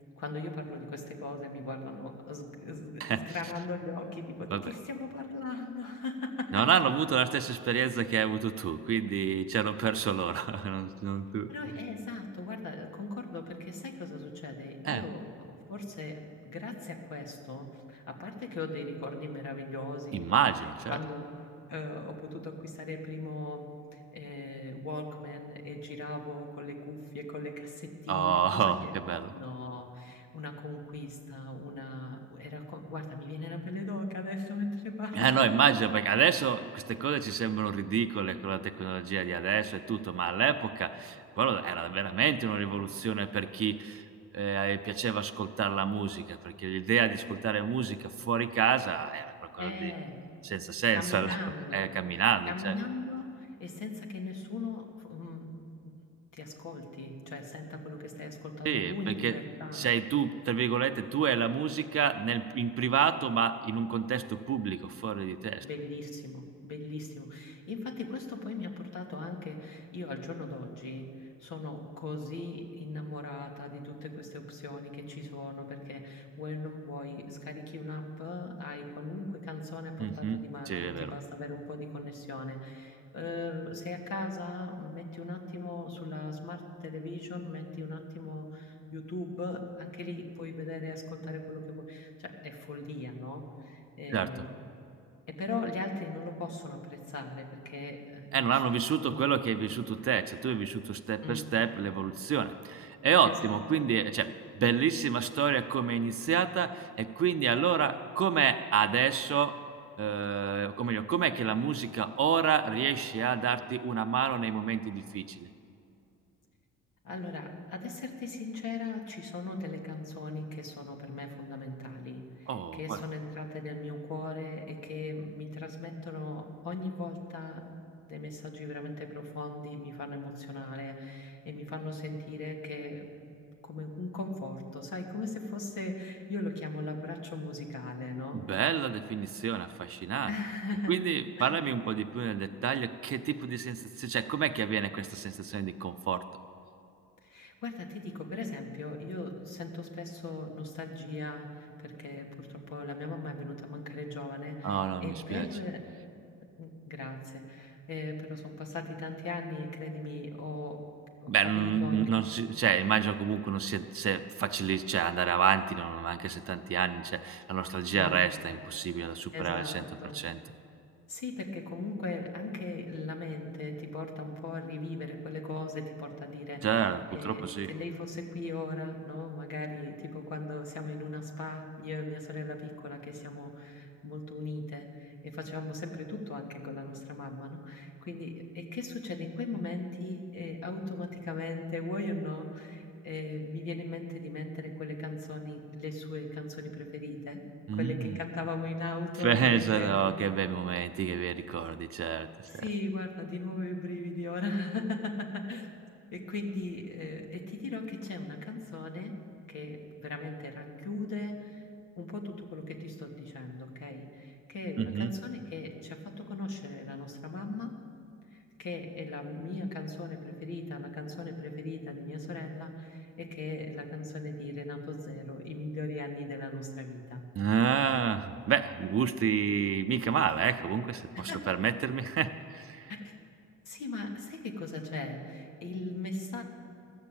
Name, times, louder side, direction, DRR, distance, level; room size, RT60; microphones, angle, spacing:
voice 1, 0.2-6.8 11.5-20.4 20.9-21.3 21.7-28.9 29.3-35.5 49.6-50.2 50.9-51.8 52.5-55.5 55.8-56.0 56.3-59.9 65.6-94.6 95.3-98.6 99.0-99.2 101.2-101.4 103.2-103.4 117.0-127.7 128.1-133.1 133.6-138.4 140.3-140.9 141.4-141.5 147.2-155.8 156.6-160.8 161.2-162.0 167.9-168.2 169.3-170.1 171.1-197.4 197.7-200.0 202.5-205.7 206.1-209.1 209.5-211.6 212.0-217.7 218.3-227.2 231.1-231.5 232.9-233.2 233.7-236.4, left 2 dB, 65° left, 3 dB, 1.6 m, -39 dB
voice 2, 6.5-11.5 14.8-15.0 20.1-20.9 28.1-29.3 35.1-44.0 44.3-49.9 50.4-51.4 51.7-52.7 58.6-59.4 59.7-65.6 80.0-80.4 80.7-81.1 94.1-94.3 98.3-109.6 110.0-115.5 122.5-123.0 138.3-140.3 140.9-146.2 154.6-155.5 161.3-169.8 170.1-170.4 176.6-177.7 197.7-198.2 199.2-202.6 214.8-215.1 227.4-232.9, right 8 dB, 40° right, 10 dB, 0.6 m, -29 dB
13.5 x 6.8 x 8.7 m, 2.5 s
supercardioid pair, 60°, 34 cm